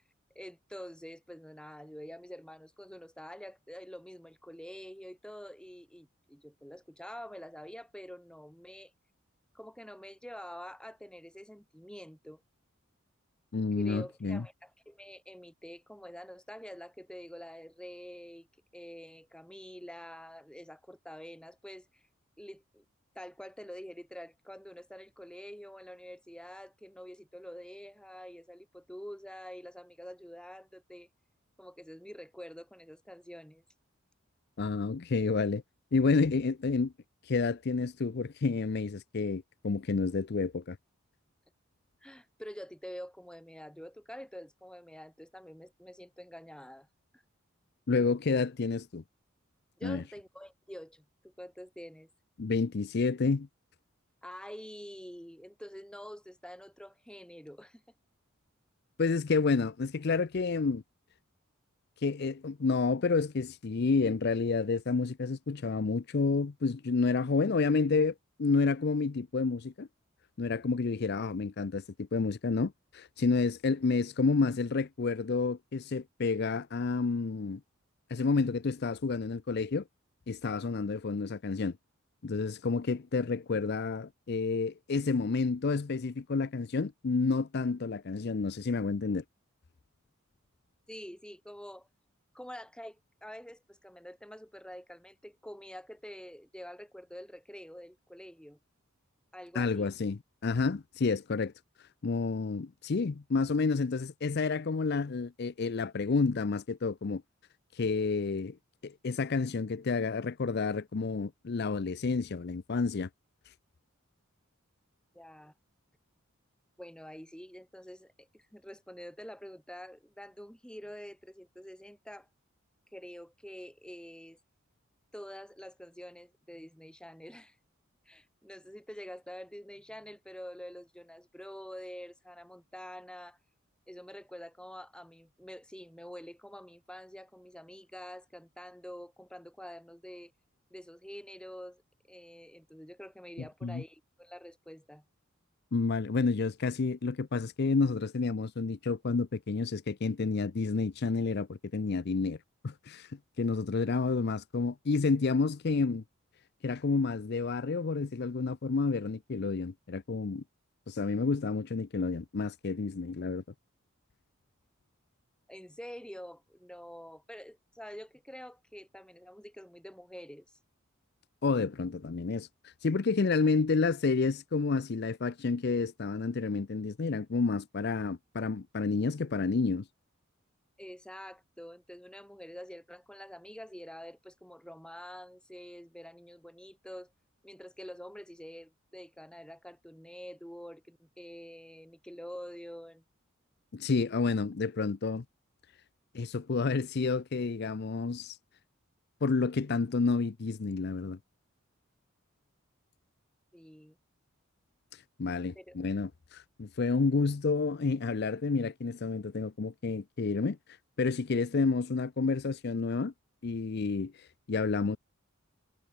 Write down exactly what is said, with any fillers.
Entonces, pues no nada, yo veía a mis hermanos con su nostalgia, eh, lo mismo el colegio y todo, y, y, y yo pues la escuchaba, me la sabía, pero no me, como que no me llevaba a tener ese sentimiento. Mm, Creo ok. que a mí la que me emite como esa nostalgia es la que te digo, la de Rey, eh, Camila, esa cortavenas, pues li- tal cual te lo dije, literal, cuando uno está en el colegio o en la universidad, que el noviecito lo deja y esa lipotusa y las amigas ayudándote, como que ese es mi recuerdo con esas canciones. Ah, ok, vale. Y bueno, ¿en, en- qué edad tienes tú? Porque me dices que como que no es de tu época. Pero yo a ti te veo como de mi edad, yo veo tu cara y tú eres como de mi edad, entonces también me, me siento engañada. Luego, ¿qué edad tienes tú? A Yo ver, tengo veintiocho. ¿Tú cuántos tienes? veintisiete. Ay, entonces no, usted está en otro género. Pues es que bueno, es que claro que, mm, que eh, no, pero es que sí, en realidad esa música se escuchaba mucho, pues yo no era joven, obviamente no era como mi tipo de música, no era como que yo dijera, ah, me encanta este tipo de música, no, sino es, el, me es como más el recuerdo que se pega a, mm, a ese momento que tú estabas jugando en el colegio y estaba sonando de fondo esa canción. Entonces, como que te recuerda eh, ese momento específico la canción, no tanto la canción, no sé si me hago entender. Sí, sí, como, como la que hay a veces, pues cambiando el tema súper radicalmente, comida que te lleva al recuerdo del recreo, del colegio, algo Algo así. así. Ajá, sí, es correcto. Como, sí, más o menos. Entonces, esa era como la, l- eh, eh, la pregunta, más que todo, como que e- esa canción que te haga recordar como la adolescencia o la infancia. Ya, bueno, ahí sí, entonces eh, respondiéndote la pregunta, dando un giro de trescientos sesenta, creo que es todas las canciones de Disney Channel. No sé si te llegaste a ver Disney Channel, pero lo de los Jonas Brothers, Hannah Montana, eso me recuerda como a, a mí, me- sí, me huele como a mi infancia con mis amigas, cantando, comprando cuadernos de, de esos géneros. Eh, entonces yo creo que me iría por Ujú. ahí con la respuesta. Vale, bueno, yo es casi, lo que pasa es que nosotros teníamos un dicho cuando pequeños, es que quien tenía Disney Channel era porque tenía dinero. Que nosotros éramos más como, y sentíamos que, que era como más de barrio, por decirlo de alguna forma, ver Nickelodeon. Era como, pues a mí me gustaba mucho Nickelodeon, más que Disney, la verdad. En serio, no, pero, o sea, yo que creo que también esa música es muy de mujeres. O de pronto también eso. Sí, porque generalmente las series como así live action que estaban anteriormente en Disney eran como más para, para, para niñas que para niños. Exacto, entonces una de mujeres hacía el plan con las amigas y era ver pues como romances, ver a niños bonitos, mientras que los hombres sí se dedicaban a ver a Cartoon Network, eh, Nickelodeon. Sí, ah, bueno, de pronto eso pudo haber sido que, digamos, por lo que tanto no vi Disney, la verdad. Sí, Vale, pero bueno, fue un gusto eh, hablarte. Mira que en este momento tengo como que, que irme, pero si quieres tenemos una conversación nueva y, y hablamos.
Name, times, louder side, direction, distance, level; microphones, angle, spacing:
voice 1, 0.3-8.9 9.5-12.4 13.7-18.5 18.7-21.9 22.4-22.8 23.1-31.1 31.6-33.6 42.0-46.9 47.1-47.2 49.8-52.1 54.2-57.8 90.9-91.9 92.3-98.6 99.3-99.9 115.1-115.5 116.8-122.3 122.9-124.4 125.1-127.6 128.1-133.4 133.9-140.3 140.7-141.8 142.1-145.0 165.5-170.5 180.8-187.1 187.4-193.0 203.5-204.0 205.5-205.8, equal, 5° left, 4.6 m, -47 dB
voice 2, 13.5-14.4 34.6-35.6 35.9-36.9 37.2-40.8 47.9-49.0 49.8-50.0 52.4-53.5 59.0-60.8 62.0-69.9 70.4-77.6 78.1-79.8 80.3-81.8 82.2-89.2 99.5-101.5 101.8-107.2 107.7-108.6 108.8-113.1 113.5-113.6 143.6-143.8 145.7-152.4 152.6-156.0 156.6-160.4 160.9-163.4 171.4-179.9 193.7-195.2 196.1-198.4 199.2-201.2 204.9-210.6 211.0-213.1 213.4-215.0, left 4 dB, 50° left, 0.5 m, -30 dB
head